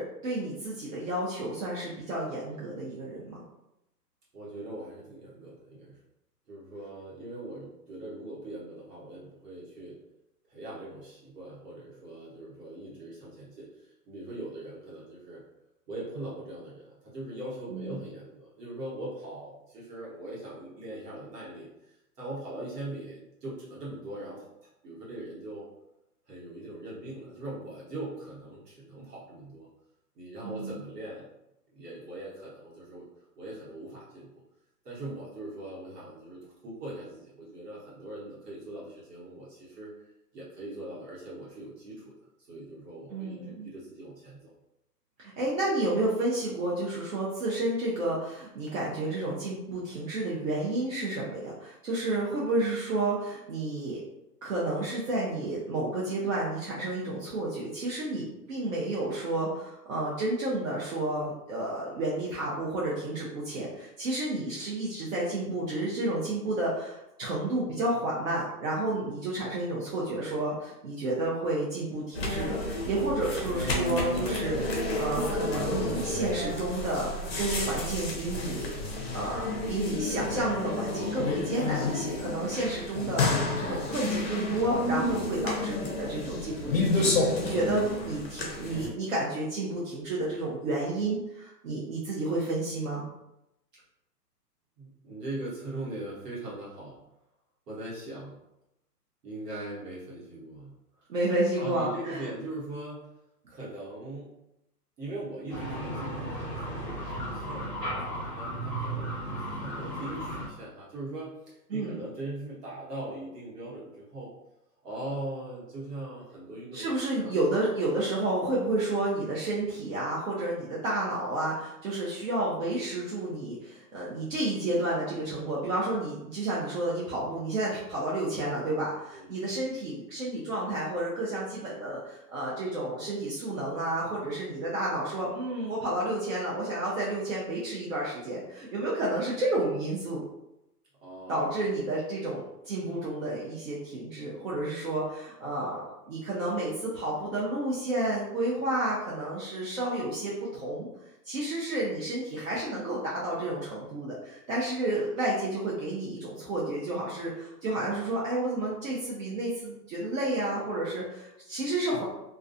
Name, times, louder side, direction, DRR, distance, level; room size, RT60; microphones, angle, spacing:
voice 1, 0.0-3.4 17.7-18.0 30.4-30.8 43.1-43.7 45.2-54.0 54.4-78.7 79.1-93.1 101.1-102.3 111.7-112.0 116.7-140.2 141.3-150.9 151.2-162.0, right 2 dB, 55° right, -6 dB, 0.8 m, -31 dB
voice 2, 4.3-6.0 6.5-10.0 10.5-13.7 14.1-15.4 15.9-24.4 24.8-25.7 26.3-29.7 30.2-31.3 31.7-33.0 33.4-34.3 34.8-39.9 40.3-42.1 42.5-44.5 93.7-93.8 94.8-97.0 97.7-98.4 99.2-100.7 101.6-103.1 103.5-104.3 105.0-114.3 114.8-117.3 129.1-129.3 141.0-141.4, right 1 dB, 75° right, -6 dB, 1.1 m, -41 dB
sound 1, 72.1-88.9, left 2 dB, 40° left, 0.5 m, -30 dB
sound 2, 105.5-110.5, right 1 dB, 5° right, 0.5 m, -35 dB
2.3 x 2.3 x 2.5 m, 0.87 s
hypercardioid pair, 145°, 48 cm